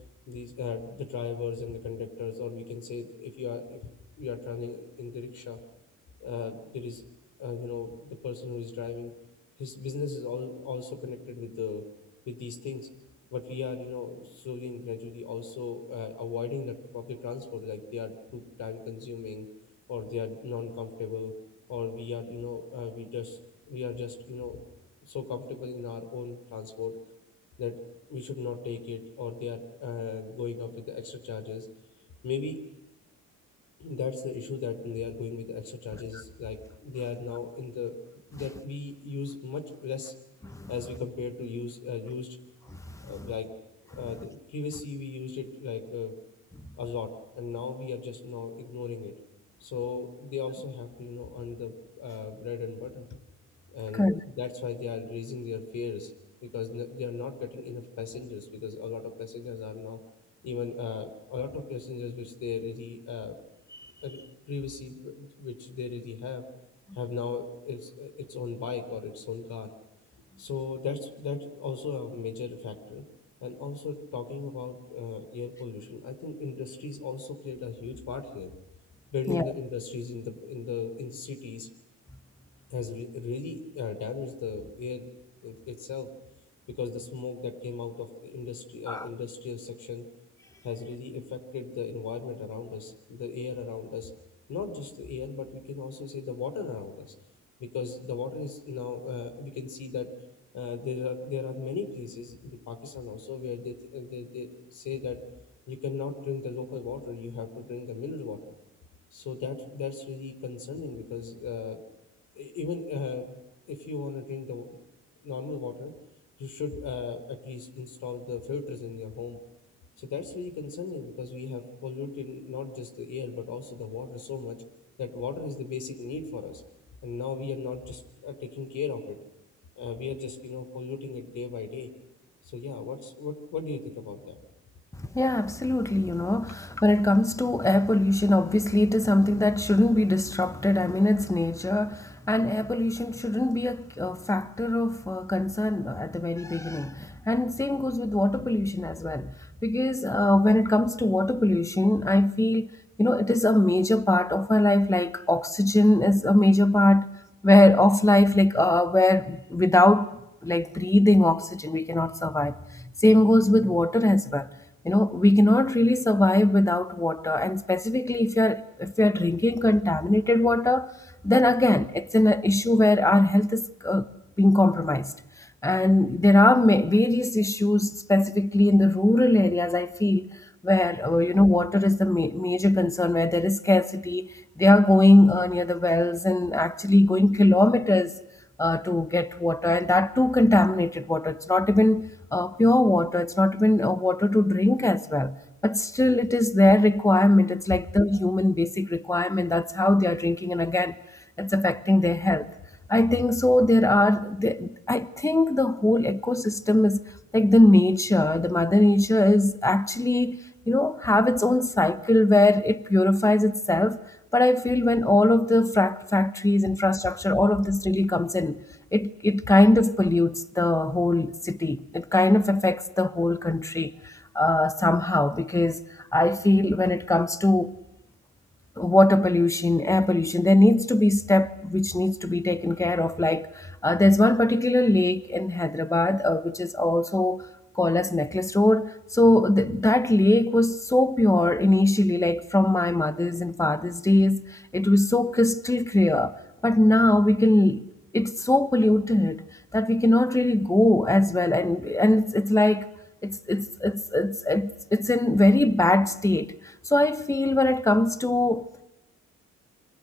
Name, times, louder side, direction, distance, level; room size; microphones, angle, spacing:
voice 1, 0.3-5.6 6.2-7.0 7.4-9.1 9.6-11.8 12.3-12.9 13.3-19.5 19.9-21.3 21.7-23.4 23.7-24.6 25.1-26.9 27.6-27.7 28.1-31.7 32.2-32.6 33.8-40.1 40.7-42.4 43.0-43.5 43.8-46.1 46.8-47.1 47.3-49.1 49.6-53.1 53.7-56.1 56.4-60.0 60.4-63.4 64.0-64.2 64.5-66.4 66.9-69.7 70.4-73.0 73.4-78.5 79.1-81.7 82.7-85.0 85.4-86.1 86.7-90.1 90.6-94.1 94.5-97.1 97.6-100.1 100.5-105.2 105.7-108.5 109.1-111.8 112.3-113.3 113.7-114.8 115.2-115.9 116.4-119.4 120.0-124.6 125.0-126.6 127.0-129.2 129.8-131.9 132.5-134.4 216.7-216.8, left 6 dB, 75° left, 3.9 m, -36 dB
voice 2, 135.1-149.3 149.6-152.7 153.0-157.1 157.4-160.1 160.4-164.5 164.8-170.9 171.2-174.1 174.4-175.1 175.6-180.3 180.6-184.3 184.6-188.1 188.6-195.4 195.6-201.0 201.4-202.5 202.9-207.0 207.3-210.4 210.7-214.0 214.3-218.6 218.9-225.8 226.1-227.7 228.8-237.5 237.7-246.3 246.6-247.9 248.1-249.4 249.7-252.9 253.2-256.5 256.9-258.6, left 1 dB, 10° left, 1.1 m, -21 dB
28.0 x 24.0 x 6.5 m
cardioid pair, 90°, 30 cm